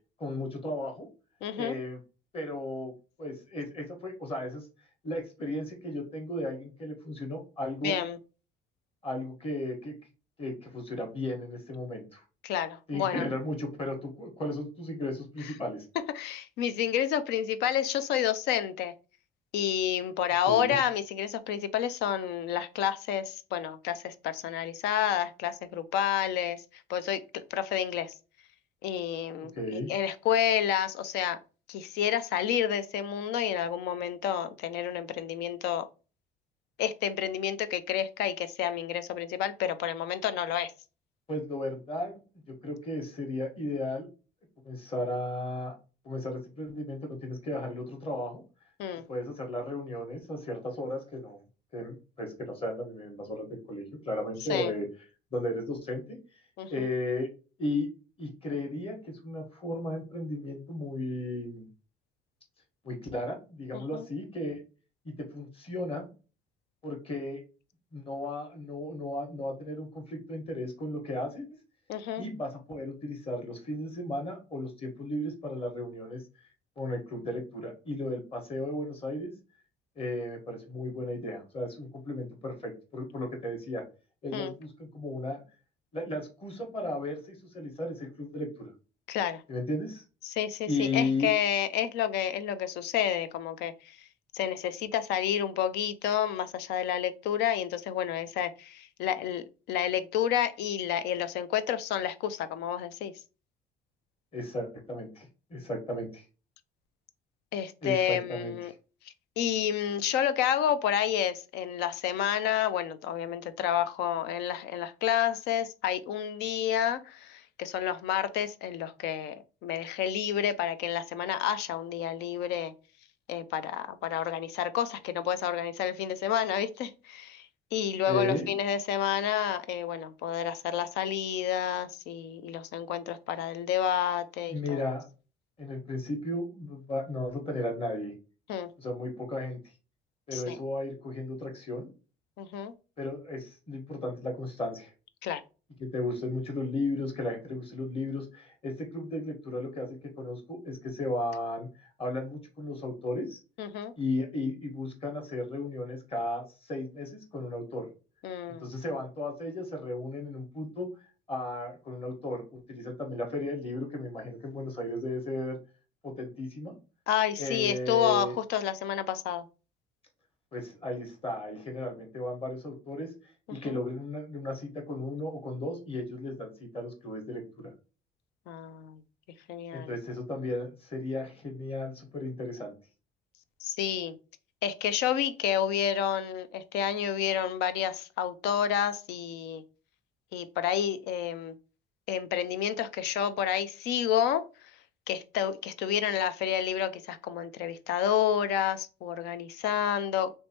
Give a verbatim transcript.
con mucho trabajo, Ujú. eh, pero pues es, esa fue, o sea, esa es la experiencia que yo tengo de alguien que le funcionó, algo, Bien, algo que, que, que, que funciona bien en este momento, claro. sin Bueno, generar mucho, pero tú, cu- ¿cuáles son tus ingresos principales? mis ingresos principales, yo soy docente y por Sí, ahora mis ingresos principales son las clases, bueno, clases personalizadas, clases grupales, pues soy cl- profe de inglés. Y, ok, y en escuelas, o sea, quisiera salir de ese mundo y en algún momento tener un emprendimiento, este emprendimiento que crezca y que sea mi ingreso principal, pero por el momento no lo es. pues la verdad, yo creo que sería ideal comenzar a comenzar este emprendimiento, no tienes que dejar el otro trabajo, tú Mm, puedes hacer las reuniones a ciertas horas que no, que, pues, que no sean las mismas horas del colegio, claramente, o sí. de donde eres docente, Ujú. eh, y, y creería que es una forma de emprendimiento muy, muy clara, digámoslo Ujú. así, que, y te funciona porque no va, no, no va, no va a tener un conflicto de interés con lo que haces Ujú. y vas a poder utilizar los fines de semana o los tiempos libres para las reuniones con el club de lectura. Y lo del paseo de Buenos Aires eh, me parece muy buena idea. O sea, es un complemento perfecto, por, por lo que te decía. Ellas Mm, buscan como una... La, la excusa para verse y socializar es el club de lectura. claro. ¿Sí me entiendes? Sí, sí, sí. Es Y que es lo que es lo que sucede, como que se necesita salir un poquito más allá de la lectura y entonces, bueno, esa la, el- la lectura y, la, y los encuentros son la excusa, como vos decís. exactamente, exactamente, Este, mm, exactamente. y mm, yo lo que hago por ahí es en la semana, bueno, obviamente trabajo en las, en las clases, hay un día que son los martes en los que me dejé libre para que en la semana haya un día libre eh, para, para organizar cosas que no puedes organizar el fin de semana, ¿viste? Y luego los Sí. fines de semana, eh, bueno, poder hacer las salidas y, y los encuentros para el debate y todo Mira, eso. en el principio va- no vas a tener a nadie, Mm, o sea, muy poca gente, pero sí, eso va a ir cogiendo tracción, ujú, pero es lo importante es la constancia claro. y que te gusten mucho los libros, que a la gente le gusten los libros. Este club de lectura lo que hace que conozco es que se van, hablan mucho con los autores Ujú, y, y- y buscan hacer reuniones cada seis meses con un autor. mm, Entonces se van todas ellas, se reúnen en un punto ah, con un autor. Utilizan también la Feria del Libro, que me imagino que en Buenos Aires debe ser potentísima. ay, sí, estuvo Eh, justo la semana pasada. pues ahí está, ahí generalmente van varios autores y que Ujú. logren una, una cita con uno o con dos y ellos les dan cita a los clubes de lectura. Ay, qué genial. Entonces eso también sería genial, súper interesante. Sí, es que yo vi que hubieron, este año hubieron varias autoras y, y por ahí em, emprendimientos que yo por ahí sigo, que, estu- que estuvieron en la Feria del Libro quizás como entrevistadoras u organizando.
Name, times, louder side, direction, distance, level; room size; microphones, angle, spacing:
voice 1, 0.2-1.1 1.6-2.0 2.3-2.9 3.2-4.7 5.0-8.0 9.0-9.9 10.4-12.2 12.9-15.8 20.5-20.8 29.5-29.9 41.3-42.1 42.5-44.1 44.6-45.7 46.0-48.4 49.1-51.4 51.7-54.9 55.3-56.4 56.7-57.3 57.6-57.9 58.2-61.7 62.8-64.6 65.0-66.1 66.8-67.4 67.9-71.5 72.2-76.2 76.8-79.3 80.0-83.8 84.2-85.4 85.9-88.7 89.5-90.0 90.7-91.3 104.3-106.2 107.8-108.7 128.1-128.5 134.5-135.1 135.6-138.1 138.8-139.6 140.3-141.9 143.0-144.9 145.8-151.7 152.0-153.4 154.0-157.9 158.6-160.9 161.3-165.6 166.0-166.7 167.4-168.3 170.5-173.1 173.5-177.7 179.7-182.7, left 1 dB, 35° left, 1.4 m, -35 dB
voice 2, 1.4-1.8 7.8-8.2 12.4-13.3 16.1-18.9 19.5-26.6 26.9-28.2 28.8-31.4 31.7-35.9 36.8-40.7 48.8-49.0 54.5-54.7 56.6-56.9 63.7-64.1 71.9-72.2 84.3-84.5 89.1-89.4 90.2-94.0 94.3-103.1 107.5-108.7 109.4-119.4 119.6-122.7 123.3-134.8 138.5-138.7 140.3-140.6 142.4-142.7 145.2-145.4 153.6-153.9 158.2-158.7 167.1-169.4 173.5-173.8 178.5-179.0 179.5-179.9 183.6-184.2 184.6-189.6 190.3-191.5 192.1-194.4 195.1-200.3, left 10 dB, 85° left, 0.5 m, -30 dB
3.2 x 3.1 x 2.9 m
cardioid pair, 110°, 17 cm